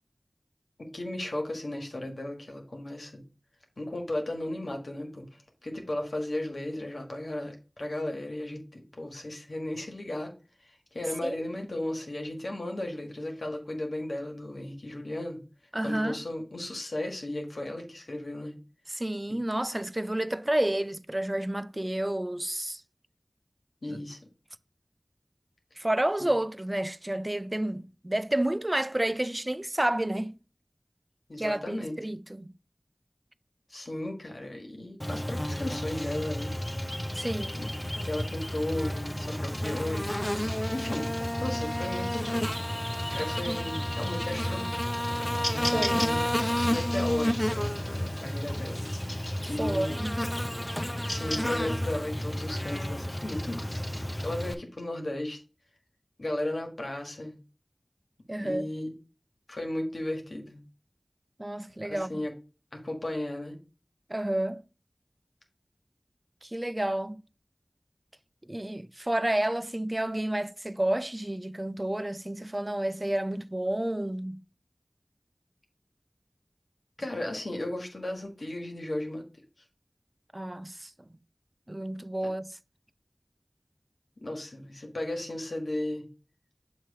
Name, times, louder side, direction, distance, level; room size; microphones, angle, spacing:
voice 1, 0.8-3.2 3.8-5.2 5.6-10.3 10.6-15.4 15.8-18.6 23.8-24.2 26.2-26.3 31.3-31.9 33.7-36.6 37.6-37.7 38.0-40.3 40.7-41.1 41.4-42.5 43.1-44.7 45.8-46.3 46.7-49.0 49.5-50.0 51.1-55.4 56.2-57.3 58.4-58.9 59.5-60.6 61.8-62.3 62.7-63.6 77.0-79.2 84.2-86.1, left 1 dB, 85° left, 1.5 m, -35 dB
voice 2, 15.7-16.2 18.9-22.8 23.9-24.0 25.8-30.4 31.4-32.5 37.1-37.5 45.6-46.0 49.6-50.2 58.3-58.7 61.4-62.2 64.1-64.6 66.4-67.2 68.4-74.4 80.3-80.9 81.7-82.6, right 1 dB, 30° right, 0.4 m, -30 dB
Buzz, 35.0-54.5, left 1 dB, 20° left, 0.6 m, -31 dB
7.3 x 3.1 x 4.7 m
wide cardioid pair, 50°, 0 cm